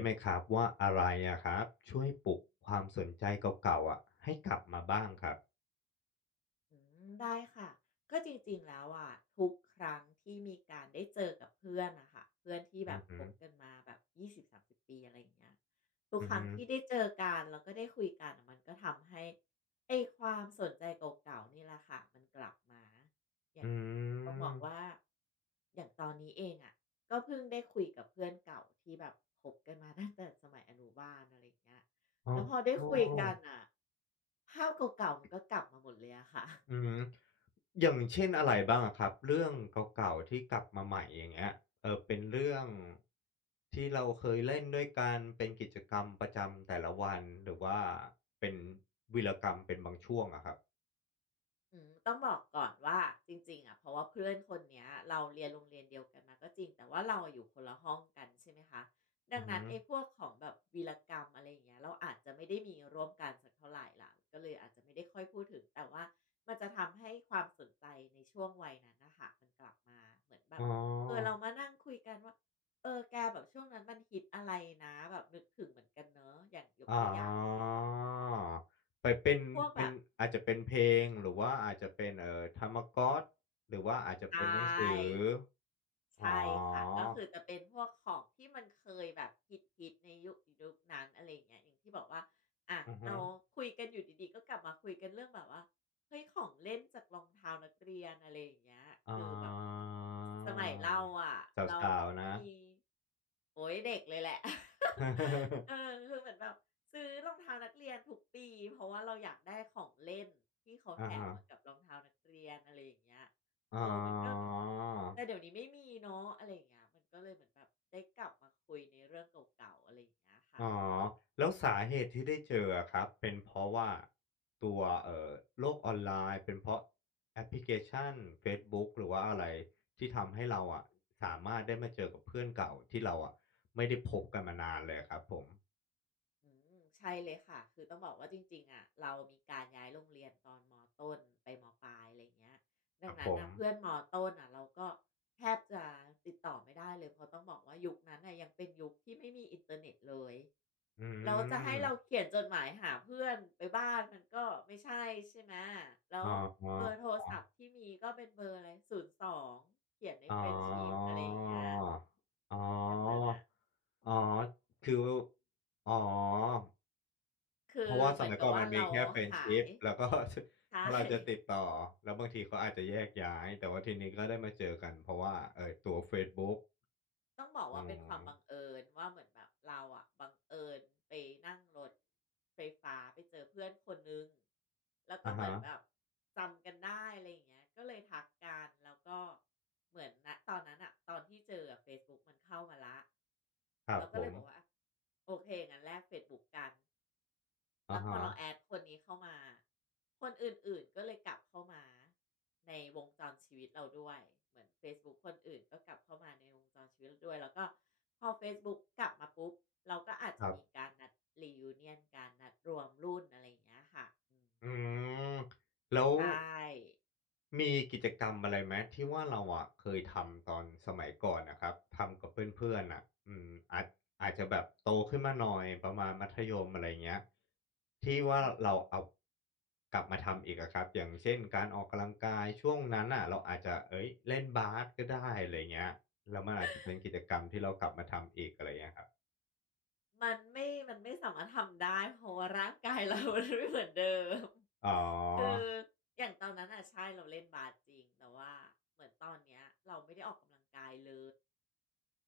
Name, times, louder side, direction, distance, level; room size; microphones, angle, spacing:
voice 1, 0.0-5.3 12.9-13.3 16.3-16.6 23.6-24.6 32.3-32.4 32.8-33.3 36.7-37.1 37.7-41.5 41.8-42.9 43.7-48.1 48.4-48.8 49.1-50.5 59.5-59.7 70.6-71.3 76.9-78.6 79.0-83.2 83.7-85.4 86.2-87.1 92.9-93.3 99.1-100.9 101.6-102.4 105.0-105.6 111.0-111.4 113.7-115.2 120.6-121.1 121.4-124.0 124.6-126.8 127.4-129.6 130.0-130.8 131.2-133.3 133.7-135.5 143.2-143.6 151.0-151.8 156.2-156.9 157.2-157.3 160.3-162.0 162.5-163.4 164.0-164.5 164.8-165.3 165.9-166.7 167.9-170.4 170.8-176.6 177.7-178.2 185.2-185.6 193.9-194.4 197.9-198.3 210.4-210.5 214.6-215.5 215.9-216.3 217.5-223.0 223.3-223.9 224.2-227.2 228.0-229.0 229.9-235.9 236.3-237.0 237.3-239.0 244.8-245.6, left 6 dB, 65° left, 1.2 m, -37 dB
voice 2, 6.7-7.7 8.1-9.5 9.8-11.3 11.6-13.0 13.4-14.4 14.9-15.5 16.1-19.3 19.9-23.0 23.6-23.7 24.2-25.0 25.8-26.7 27.1-27.9 28.2-29.1 29.4-31.4 31.7-31.8 32.3-33.6 34.5-36.6 51.7-56.0 56.6-58.8 59.3-63.3 63.6-64.7 65.0-66.1 66.5-69.3 69.6-70.1 70.5-70.6 71.1-72.3 72.8-76.6 77.0-77.3 79.5-79.9 84.3-85.2 86.2-89.3 89.8-90.3 90.6-91.6 91.9-92.2 92.7-95.6 96.1-99.5 100.4-101.9 102.3-102.7 103.6-106.5 106.9-110.3 110.7-111.3 111.6-112.0 112.3-113.3 113.8-114.5 115.2-116.9 117.1-117.6 117.9-118.3 118.7-120.6 136.5-142.6 143.0-145.0 145.4-150.5 151.2-156.4 156.8-159.6 160.0-161.8 162.9-163.4 167.7-169.8 170.7-171.2 177.4-180.8 181.1-181.9 182.6-184.3 185.1-185.8 186.4-189.4 189.9-192.2 192.5-193.0 194.0-194.6 195.3-196.7 197.9-199.6 200.2-202.1 202.7-204.3 204.8-205.6 205.9-207.7 208.2-209.5 209.9-210.3 210.7-211.1 211.4-214.1 216.2-216.9 236.6-237.0 240.2-244.5 245.4-245.8 246.2-248.7 249.0-250.3 250.7-251.3, left 6 dB, 40° left, 0.9 m, -43 dB
4.3 x 3.3 x 3.2 m
cardioid pair, 90°, 20 cm